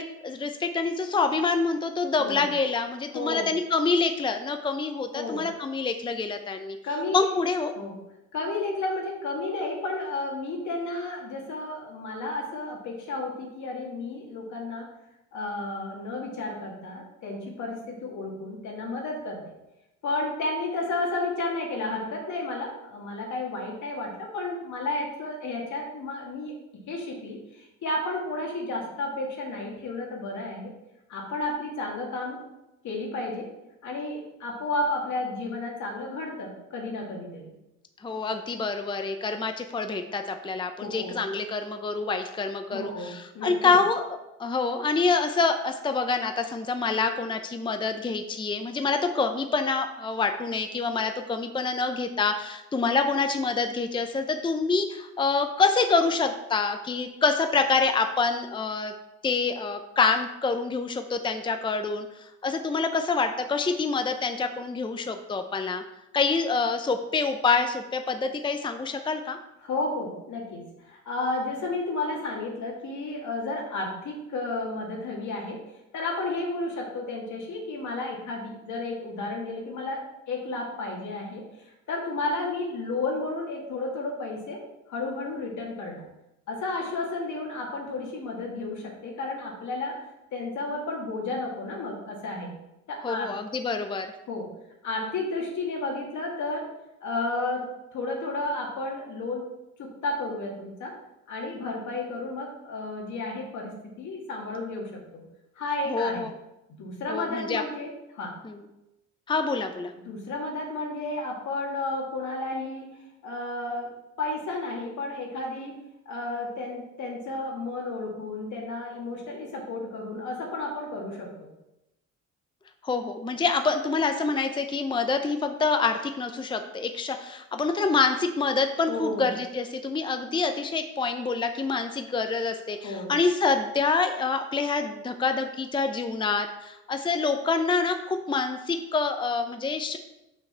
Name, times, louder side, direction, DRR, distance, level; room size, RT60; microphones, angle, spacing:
voice 1, 0.0-6.8 7.1-7.7 38.0-44.1 44.4-58.9 59.2-65.8 66.1-69.4 93.0-94.1 105.9-106.3 107.1-107.6 108.4-108.6 109.3-109.9 122.8-140.0, left 4 dB, 15° left, 7 dB, 0.6 m, -26 dB
voice 2, 3.1-3.5 5.1-5.4 6.8-7.3 7.8-8.0 8.3-14.9 15.3-19.4 20.0-26.5 26.9-30.7 31.1-32.4 32.8-33.5 33.8-37.5 40.8-41.2 42.7-43.7 69.6-75.6 75.9-81.4 81.9-84.6 84.9-86.1 86.5-90.0 90.3-92.5 92.9-93.3 94.3-94.5 94.8-96.7 97.0-99.5 99.8-101.0 101.3-105.2 105.6-106.2 106.7-108.4 110.0-113.9 114.2-115.8 116.1-121.5 128.9-129.3 132.8-133.1, left 2 dB, 70° left, -1 dB, 2.2 m, -32 dB
6.2 x 6.1 x 4.4 m, 0.92 s
cardioid pair, 90°, 30 cm